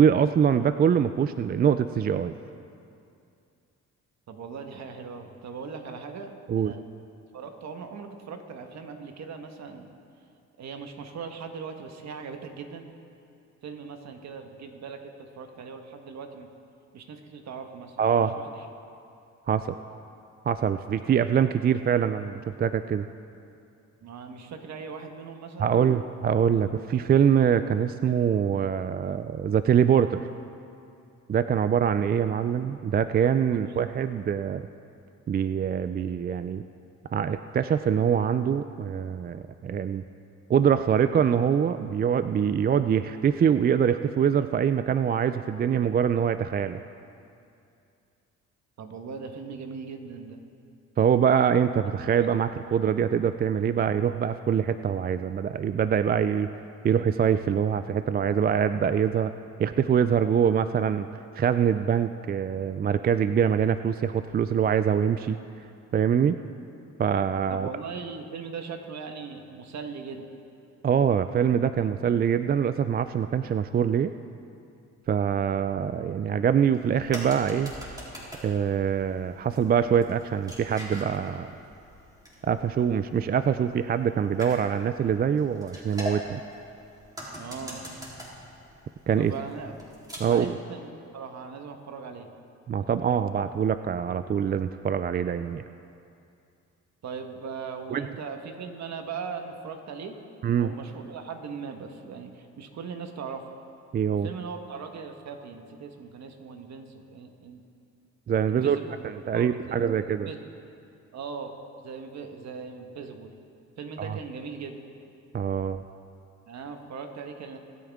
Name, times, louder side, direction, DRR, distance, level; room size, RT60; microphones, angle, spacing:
voice 1, 0.0-2.3 6.5-6.8 18.0-18.3 19.5-19.8 20.5-23.1 25.6-30.3 31.3-34.6 35.3-36.6 37.1-40.0 40.5-46.8 51.0-56.5 56.8-59.3 59.6-61.1 61.4-65.4 65.9-66.4 67.0-67.7 70.8-74.1 75.1-77.7 78.4-81.5 82.4-86.4 89.1-89.3 90.2-90.6 92.7-95.6 97.9-98.1 100.4-100.7 103.9-104.3 108.3-108.8 109.0-110.3 114.0-114.2 115.3-115.8, right 8 dB, 30° right, 11 dB, 0.4 m, -24 dB
voice 2, 4.3-6.8 7.3-9.9 10.6-12.9 13.6-16.5 16.9-18.4 21.0-21.1 24.0-26.0 33.5-33.7 48.8-50.4 52.2-52.3 67.5-70.3 87.4-87.8 89.2-89.7 90.2-92.3 97.0-100.2 100.5-103.5 104.2-107.6 108.5-109.0 109.3-110.5 111.1-111.5 111.8-113.3 113.8-114.8 116.5-117.6, right 5 dB, 65° right, 5 dB, 1.4 m, -39 dB
sound 1, 76.7-90.5, equal, 10° right, 3.5 m, -43 dB
24.0 x 9.2 x 3.6 m, 2.6 s
cardioid pair, 90°, 30 cm